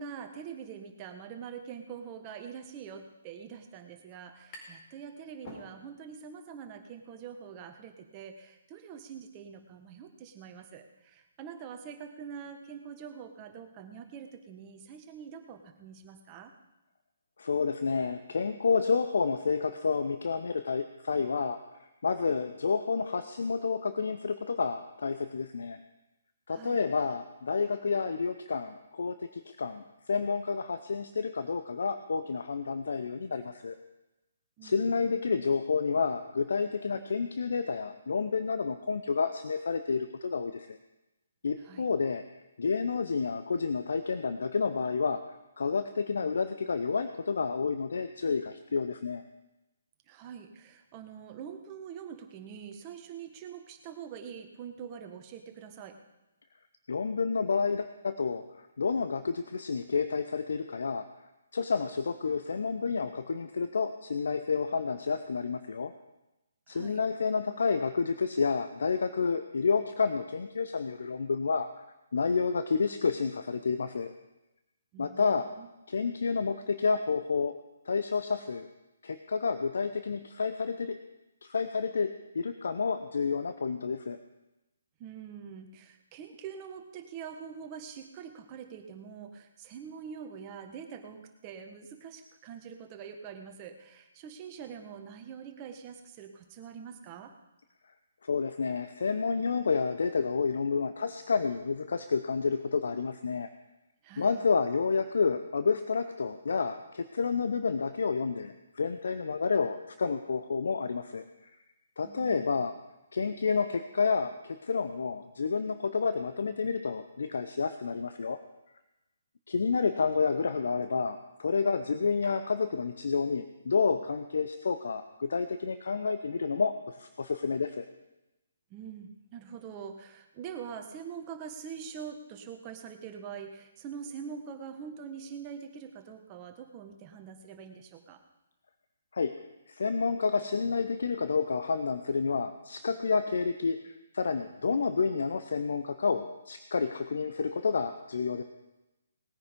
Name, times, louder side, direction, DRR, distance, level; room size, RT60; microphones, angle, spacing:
voice 1, 0.0-16.5 26.5-26.8 34.6-34.9 41.6-41.8 50.1-56.0 66.7-67.0 74.9-75.7 85.0-97.3 104.0-104.5 112.0-112.7 128.7-138.2, right 7 dB, 25° right, 5 dB, 1.6 m, -44 dB
sound 1, 4.5-4.9 5.2-6.2, left 2 dB, 30° left, 4.3 m, -49 dB
voice 2, 17.4-21.6 22.0-25.8 26.5-33.8 34.6-40.8 41.4-42.2 42.6-49.2 56.9-58.4 58.8-61.1 61.5-65.9 66.7-71.7 72.1-74.1 75.0-75.5 75.9-77.6 77.9-78.7 79.0-81.0 81.4-84.2 98.2-103.5 104.2-111.5 112.0-112.7 113.1-118.4 119.5-127.9 139.1-139.4 139.7-148.4, left 5 dB, 65° left, 11 dB, 0.7 m, -30 dB
19.0 x 9.4 x 5.3 m, 0.99 s
figure-of-eight pair, 140°, 0 cm